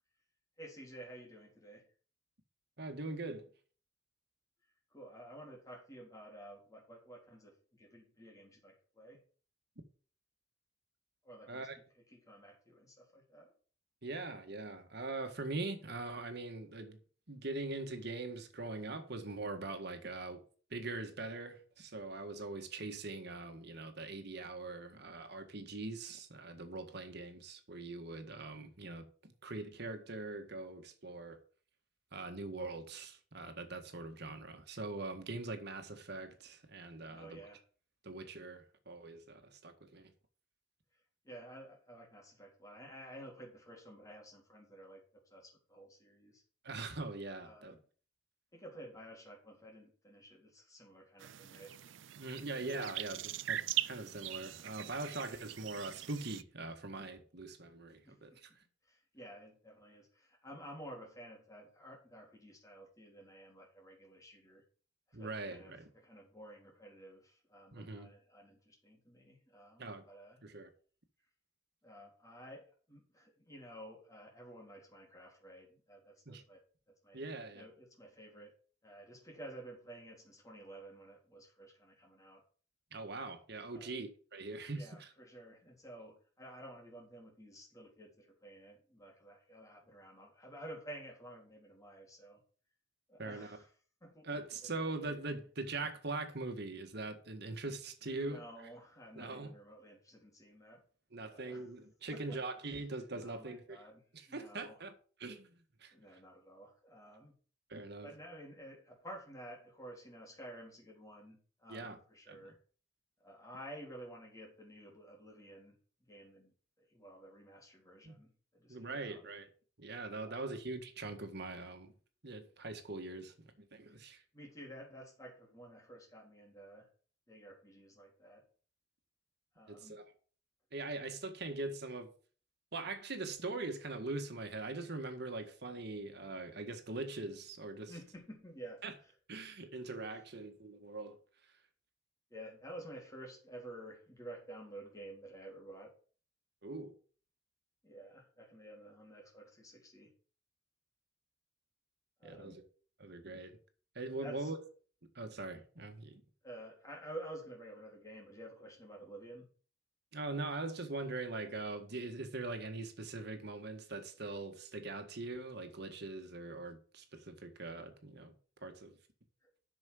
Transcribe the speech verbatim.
Hey C J, how you doing today? Uh, doing good. Cool. I, I wanted to talk to you about uh, like what, what kinds of video games you like to play, or like Uh, I keep coming back to you and stuff like that. yeah, yeah. Uh, for me, uh, I mean, uh, getting into games growing up was more about like uh, bigger is better. So I was always chasing, um, you know, the eighty hour uh, R P Gs, uh, the role playing games where you would, um, you know, create a character, go explore uh, new worlds, uh, that that sort of genre. So um, games like Mass Effect and uh, Oh The yeah, Witch, The Witcher have always uh, stuck with me. yeah. I, I like Mass Effect a lot. I, I only played the first one, but I have some friends that are like obsessed with the whole series. Oh yeah, Uh, I think I played Bioshock once, but I didn't finish it. It's a similar kind of thing, right? Mm, yeah, yeah, yeah. That's, that's kind of similar. Uh, Bioshock is more uh, spooky uh, from my loose memory of it. Yeah, it definitely is. I'm I'm more of a fan of that R, the R P G style too than I am like a regular shooter. I feel like they're kind Right, of right. they're kind of boring, repetitive, um, and Hmm. un, uninteresting to me. Um, Oh, but uh, for sure. uh, I, you know, uh, everyone likes Minecraft, right? Uh, that's that's my that's my Yeah, yeah. it's my favorite. Uh, just because I've been playing it since twenty eleven when it was first kind of coming out. Oh, wow. Yeah, Uh, O G right here. yeah, for sure. And so I, I don't want to be lumped in with these little kids that are playing it, because I, I've been around. long- I've, I've been playing it for longer than they've been alive. So, Fair uh, enough. Uh, so the, the the Jack Black movie, is that an interest to you? no, I'm not even No, remotely interested in seeing that. nothing. Chicken Uh, Jockey does does oh my nothing for God, no, you. no, not at all. Um, Fair enough. but no, I mean, it, apart from that, of course, you know, Skyrim's a good one, um, Yeah, for definitely. sure. Uh, I really want to get the new Oblivion game, and well, the remastered version that just came Right, out. right. Yeah, that, that was a Um, huge chunk of my um yeah, high school years and everything. Me too. That that's like the one that first got me into big R P Gs like that. It's Um, uh, yeah, I, I still can't get some of. Well, actually, the story is kind of loose in my head. I just remember like funny, uh, I guess, glitches or just yeah, interactions in the world. yeah. That was my first ever direct download game that I ever bought. Ooh, Yeah, back in the on the, on the Xbox three sixty. yeah, those Um, are those are great. Hey, what, what that's. was? Oh, sorry. Oh, you- Uh, I, I I was going to bring up another game, but do you have a question about Oblivion? oh, no, I was just wondering, like, uh, do- is, is there like any specific moments that still stick out to you, like glitches or or specific, uh, you know, parts of?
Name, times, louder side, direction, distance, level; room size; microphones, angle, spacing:
voice 1, 0.6-1.8 4.9-9.2 11.2-11.7 12.1-13.5 37.1-37.6 41.2-46.4 47.4-47.8 48.5-51.7 58.0-58.4 58.9-64.6 65.2-65.7 66.0-70.4 71.8-76.6 77.0-77.2 77.5-78.5 78.8-82.4 83.7-84.0 84.7-92.4 93.1-93.7 94.0-94.3 94.6-95.0 98.0-100.8 101.2-101.6 102.1-102.4 103.2-104.8 105.9-107.3 108.0-112.6 113.2-115.7 116.1-116.5 116.9-119.2 120.2-120.6 124.3-126.9 127.3-128.4 129.6-130.0 137.9-138.8 142.3-145.9 147.8-150.1 152.2-152.6 154.2-154.5 156.4-159.5, right 1 dB, 15° left, 3.7 m, -52 dB
voice 2, 2.8-3.5 11.5-11.8 14.0-17.0 17.3-20.4 20.7-31.4 32.1-37.4 38.0-40.1 46.6-47.8 52.2-58.5 65.1-65.9 67.7-68.1 69.8-70.0 70.4-70.7 76.3-76.4 77.1-77.7 82.9-85.1 93.2-93.6 94.2-98.4 99.2-99.6 101.1-103.8 104.1-105.9 107.7-108.1 111.7-112.0 112.3-112.6 118.0-118.2 118.7-119.5 119.8-121.9 122.2-124.2 129.7-130.1 130.7-132.1 132.7-137.9 138.8-138.9 139.3-141.2 146.6-146.9 152.2-152.6 153.0-153.6 154.0-154.6 155.2-156.2 160.1-168.3 168.6-169.0, right 2 dB, 60° right, 1.8 m, -42 dB
sound 1, 51.2-56.4, right 13 dB, 75° right, 0.5 m, -41 dB
7.5 x 6.3 x 7.7 m
head